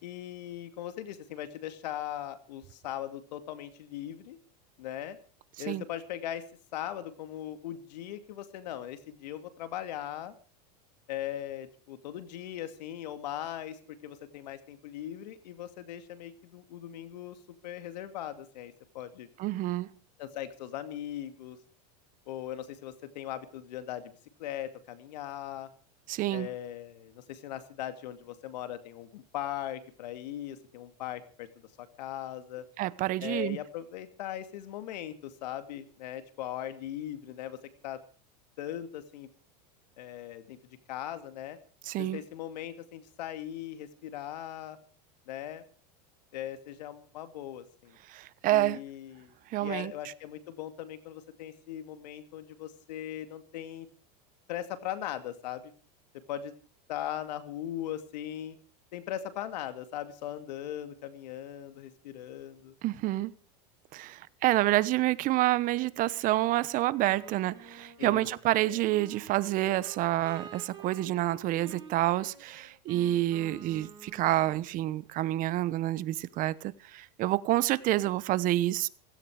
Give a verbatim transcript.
E como você disse, assim, vai te deixar o sábado totalmente livre, né? E aí você Sim. pode pegar esse sábado como o dia que você, não, esse dia eu vou trabalhar, é, tipo, todo dia, assim, ou mais, porque você tem mais tempo livre, e você deixa meio que do- o domingo super reservado, assim, aí você pode Uhum. tanto sair com seus amigos, ou eu não sei se você tem o hábito de andar de bicicleta ou caminhar, Sim. é, não sei se na cidade onde você mora tem algum parque para ir, se tem um parque perto da sua casa. É, parei de É, ir. e aproveitar esses momentos, sabe? Né? Tipo, ao ar livre, né? Você que tá tanto assim, é, dentro de casa, né? Você ter Sim. esse momento assim de sair, respirar, né? É, seja uma boa, assim. É, E, e é- eu acho realmente. que é muito bom também quando você tem esse momento onde você não tem pressa pra nada, sabe? Você pode estar na rua, assim, sem pressa pra nada, sabe? Só andando, caminhando, respirando. Uhum. É, na verdade, é meio que uma meditação a céu aberto, né. Realmente eu Sim. parei de de fazer essa essa coisa de ir na natureza e tals, e e ficar, enfim, caminhando, andando de bicicleta. Eu vou com certeza eu vou fazer isso.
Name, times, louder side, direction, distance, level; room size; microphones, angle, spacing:
voice 1, 0.0-4.4 4.8-5.2 5.6-6.4 6.7-10.3 11.1-17.4 17.6-19.3 20.2-21.6 22.3-24.1 24.4-25.7 26.3-31.5 31.8-32.6 33.2-37.6 37.8-38.0 38.6-39.3 40.0-41.6 42.0-44.8 45.3-45.6 46.3-48.0 48.5-49.3 49.6-53.9 54.5-55.7 56.3-56.5 56.9-58.6 58.9-62.8 68.0-68.3, left 11 dB, 80° left, 2.5 m, -39 dB
voice 2, 19.4-19.9 26.1-26.5 32.8-33.6 41.8-42.2 48.1-48.8 49.5-49.9 62.8-63.3 63.9-78.9, right 15 dB, 40° right, 1.1 m, -28 dB
Wind instrument woodwind instrument, 67.0-74.7, right 5 dB, 20° right, 7.3 m, -49 dB
16.5 x 16.5 x 5.0 m
supercardioid pair, 135°, 21 cm